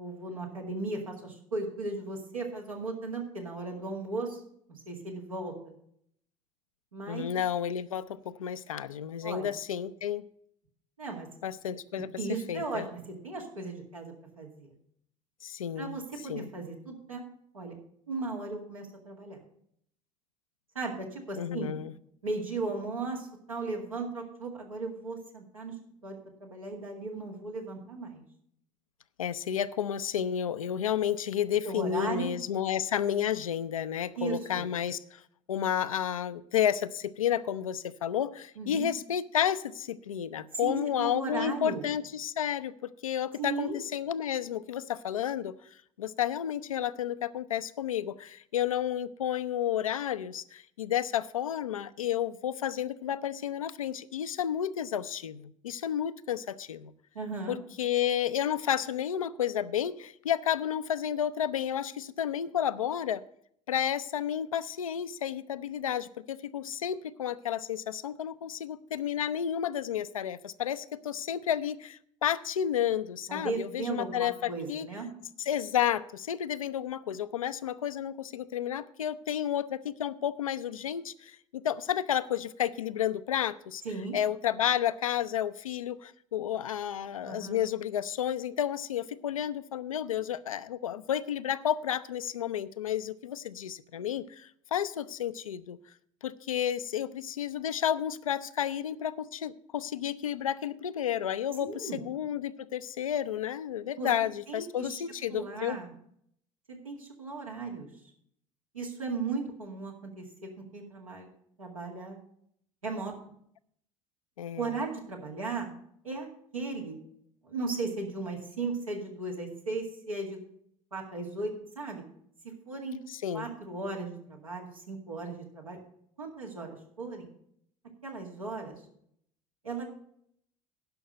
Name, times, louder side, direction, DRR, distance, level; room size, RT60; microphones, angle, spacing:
voice 1, 0.0-4.4 4.7-5.7 6.9-7.3 9.2-9.5 11.0-11.3 12.2-14.7 15.8-17.2 17.5-17.7 18.1-19.4 20.7-21.7 22.2-25.8 26.0-28.2 31.6-32.4 34.2-34.6 38.6-38.9 40.6-41.9 43.4-43.8 57.1-57.6 73.3-75.1 83.8-84.2 87.2-87.6 101.6-102.0 104.0-104.1 104.5-105.0 105.3-105.9 106.7-107.9 108.7-111.3 111.6-112.2 112.8-113.1 114.6-115.7 116.0-116.3 116.5-117.0 117.4-120.4 120.9-122.0 122.4-123.0 123.3-125.8 126.2-127.3 128.0-128.8 129.6-129.8, right 3 dB, 90° right, -1 dB, 2.2 m, -36 dB
voice 2, 7.1-10.2 11.4-12.1 12.5-12.9 15.4-16.0 16.3-16.5 21.4-21.9 29.2-35.2 35.5-42.8 43.0-56.9 57.5-63.2 63.7-74.9 75.4-83.8 84.1-95.8 96.2-105.8 114.4-114.7 123.1-123.5, left 10 dB, 85° left, 13 dB, 0.5 m, -31 dB
11.5 x 5.5 x 7.8 m, 0.69 s
figure-of-eight pair, 65°, 17 cm